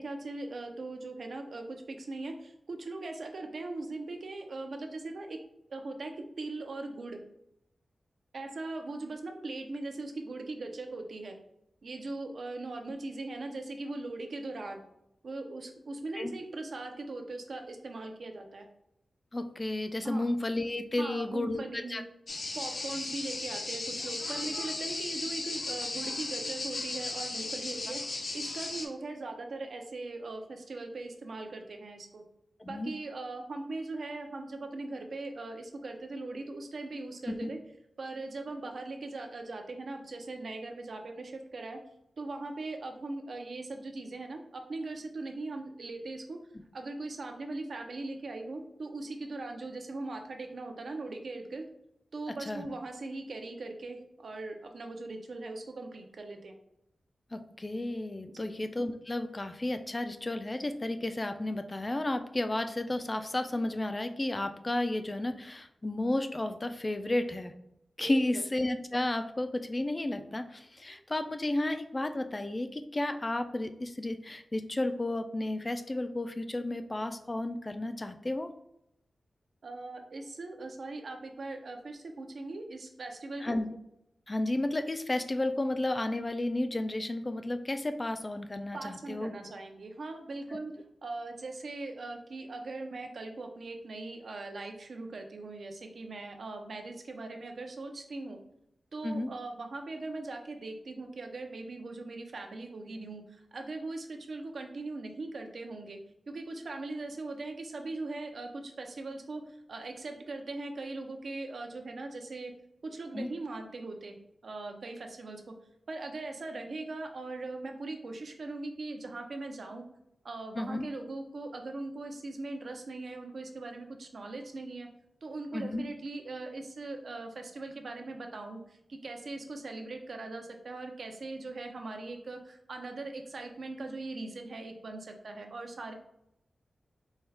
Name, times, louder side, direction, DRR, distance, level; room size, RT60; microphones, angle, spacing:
voice 1, 0.0-5.4 5.7-7.2 8.3-11.3 11.8-14.8 15.2-18.7 20.0-20.2 21.0-22.0 22.5-32.2 32.7-37.6 38.0-41.8 42.2-46.4 46.7-51.6 52.1-56.5 58.3-58.5 68.0-68.4 70.9-71.0 79.6-83.6 88.7-90.7 91.0-98.4 98.9-106.0 106.3-112.5 112.8-114.1 114.4-115.5 115.9-119.8 120.2-124.9 125.2-135.9, right 2 dB, 65° right, 4 dB, 0.6 m, -40 dB
voice 2, 19.3-22.0 32.6-32.9 37.3-37.5 52.4-52.7 57.3-67.5 68.0-78.5 83.4-83.7 84.3-89.3 90.5-90.6 99.0-99.3 113.1-113.3 120.6-120.8 125.5-125.8, left 1 dB, 25° left, 8 dB, 0.3 m, -32 dB
sound 1, 22.3-28.9, left 2 dB, 55° left, 0.7 m, -36 dB
4.4 x 2.3 x 3.3 m, 0.79 s
wide cardioid pair, 125°, 0 cm